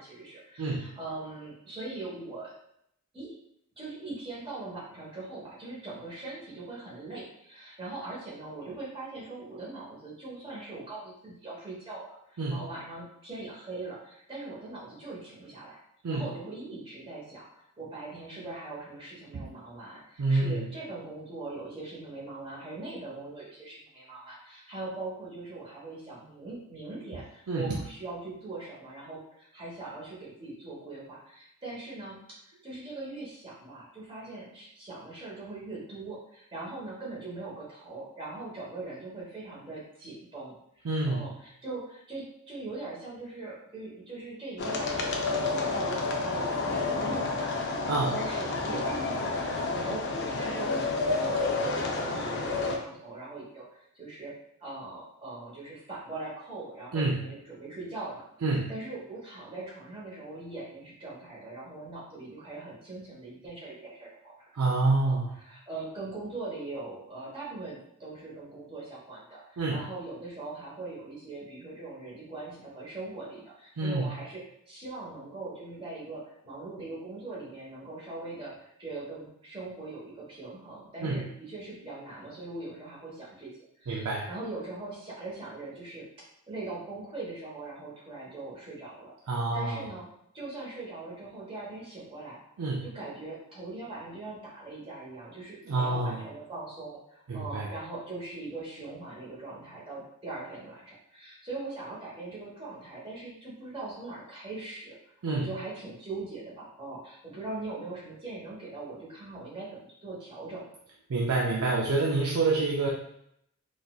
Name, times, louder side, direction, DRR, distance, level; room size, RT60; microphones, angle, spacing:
voice 1, 0.0-2.5 3.1-3.3 3.8-15.8 16.1-32.4 32.6-41.3 41.6-49.3 49.7-53.7 53.9-54.3 54.6-58.2 58.7-64.3 65.0-65.2 65.4-74.4 74.7-83.5 83.8-86.0 86.5-89.1 89.5-90.1 90.3-92.4 92.8-110.7, right 2 dB, 25° right, -7 dB, 1.1 m, -41 dB
voice 2, 0.6-1.0 12.4-12.6 16.0-16.3 19.3-19.5 20.2-20.7 27.5-27.8 40.8-41.3 47.9-48.2 56.9-57.3 58.4-58.7 64.5-65.4 69.6-69.9 73.8-74.2 81.0-81.3 83.9-84.3 89.3-89.9 92.6-92.9 95.7-96.3 97.3-97.7 105.2-105.5 111.1-112.9, right 3 dB, 75° right, -2 dB, 0.4 m, -28 dB
sound 1, 44.6-52.8, left 3 dB, 50° left, 0.4 m, -30 dB
4.0 x 2.4 x 2.3 m, 0.74 s
head